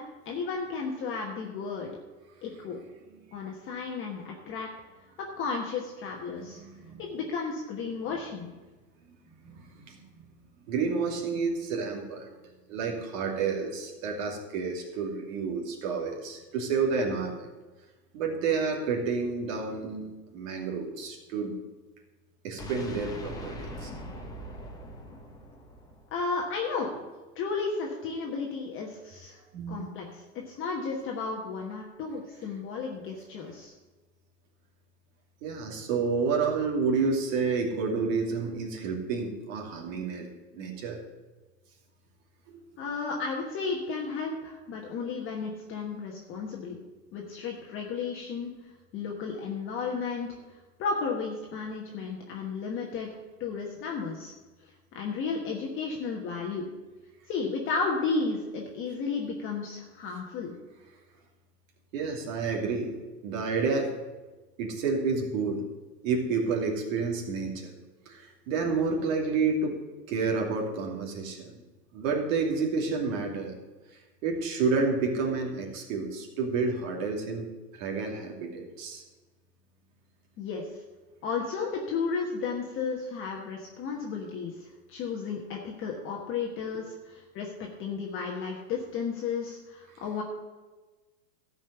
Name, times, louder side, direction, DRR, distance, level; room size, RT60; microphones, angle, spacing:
voice 1, 0.0-1.9 2.4-2.8 3.3-4.7 5.2-6.6 7.0-8.5 26.1-26.9 27.4-29.4 29.7-30.0 30.3-33.7 42.8-46.8 47.1-48.5 48.9-50.4 50.8-53.1 53.4-54.3 54.9-56.7 57.3-60.5 80.4-80.7 81.2-90.2, left 4 dB, 25° left, -1 dB, 1.3 m, -33 dB
voice 2, 6.4-7.1 8.0-8.2 9.2-10.3 10.7-12.3 12.7-17.5 18.1-20.1 20.3-21.5 22.4-23.9 29.5-29.9 35.4-40.3 40.5-41.0 42.5-42.6 61.9-63.0 63.2-63.9 64.6-65.6 66.0-67.7 68.1-69.8 70.1-71.5 71.9-73.5 74.2-77.4 77.7-79.0, right 4 dB, 50° right, 1 dB, 2.7 m, -30 dB
sound 1, 22.6-26.5, equal, 5° left, 0.9 m, -41 dB
13.0 x 5.4 x 8.0 m, 1.2 s
hypercardioid pair, 140°, 50 cm